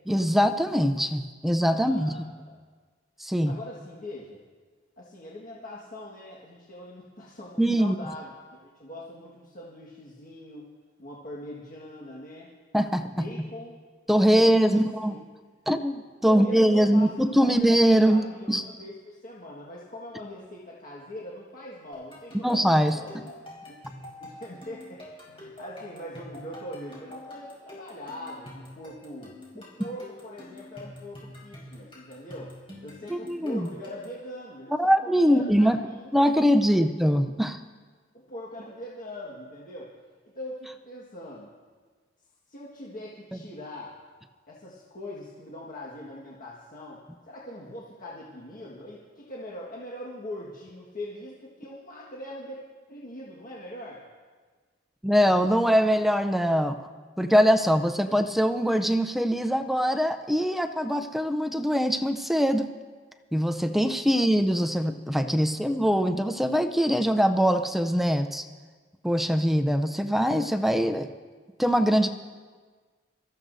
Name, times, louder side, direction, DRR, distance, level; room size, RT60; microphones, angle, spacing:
voice 1, 0.1-2.1 3.2-3.5 7.6-8.0 12.7-13.5 14.1-15.1 15.7-18.2 18.5-18.6 22.4-23.2 33.1-33.7 34.8-35.8 36.1-37.6 55.0-56.8 57.2-62.7 63.3-68.4 69.0-71.1 71.6-72.1, equal, ahead, 7 dB, 0.5 m, -22 dB
voice 2, 1.7-2.6 3.4-4.4 5.0-10.7 11.0-12.5 13.1-13.7 14.3-15.2 16.2-17.1 17.3-17.7 18.1-22.5 22.8-23.1 23.7-23.8 24.2-32.5 32.8-36.1 36.4-36.9 38.1-39.9 40.3-41.5 42.5-43.9 44.5-47.0 47.3-52.6 52.9-54.0, left 1 dB, 45° left, -5 dB, 1.6 m, -41 dB
sound 1, 21.9-34.2, left 1 dB, 30° left, 4.9 m, -46 dB
23.5 x 14.5 x 2.7 m, 1.5 s
head